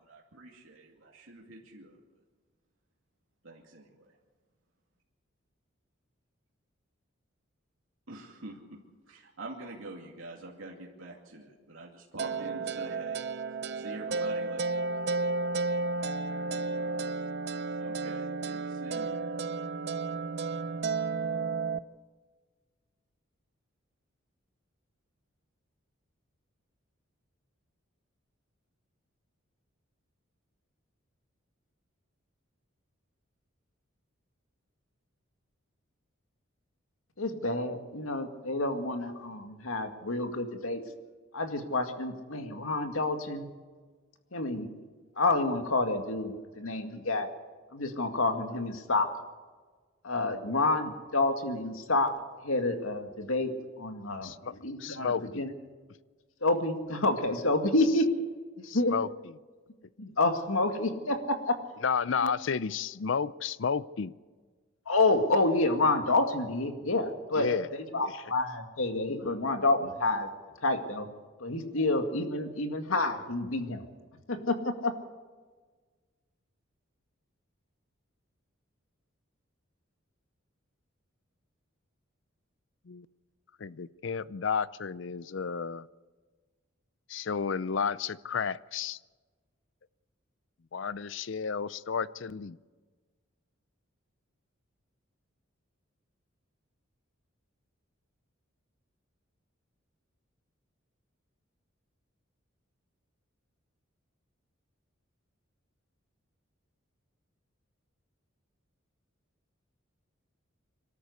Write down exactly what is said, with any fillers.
I appreciate it, and I should have hit you up, but thanks anyway. I'm gonna go, you guys. I've got to get back to it, but I just popped in and say, hey, see everybody later. It's bad. You know, they don't want to um, have real good debates. I just watched them, man, Ron Dalton, him and, I don't even want to call that dude the name he got. I'm just going to call him him and Sop. Uh, Ron Dalton and Sop had a, a debate on uh, Smokey. Soapy? Okay, Soapy. Smokey. Oh, Smokey? No, no, I said he smoked Smokey. Oh, oh yeah, Ron Dalton did, yeah. But yeah. They tried to lie and say that, but Ron Dalton was high as a kite though. But he still, even even high, he beat him. The camp doctrine is uh showing lots of cracks. Water shells start to leak.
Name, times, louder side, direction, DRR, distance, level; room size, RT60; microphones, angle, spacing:
voice 1, 0.0-2.0 3.4-4.2 8.1-8.8 9.1-13.2 13.5-14.8 17.8-19.2, right 2 dB, 80° right, -2 dB, 2.6 m, -46 dB
sound 1, 12.2-21.8, right 3 dB, 55° right, 0.6 m, -32 dB
voice 2, 37.2-40.8 41.3-43.5 44.3-44.7 45.2-47.3 47.7-49.1 50.0-52.1 52.4-55.5 56.4-58.1 58.6-58.9 60.0-61.6 62.2-62.3 64.9-70.3 70.6-71.1 71.4-73.8 74.3-74.9, left 2 dB, 90° left, 6 dB, 2.1 m, -29 dB
voice 3, 54.2-54.5 54.8-55.5 58.6-59.1 61.8-64.1 67.4-67.7 68.0-68.1 82.9-83.1 83.6-85.9 87.1-89.0 90.7-92.6, left 6 dB, 65° left, 18 dB, 0.5 m, -32 dB
25.0 x 13.0 x 8.3 m, 1.4 s
head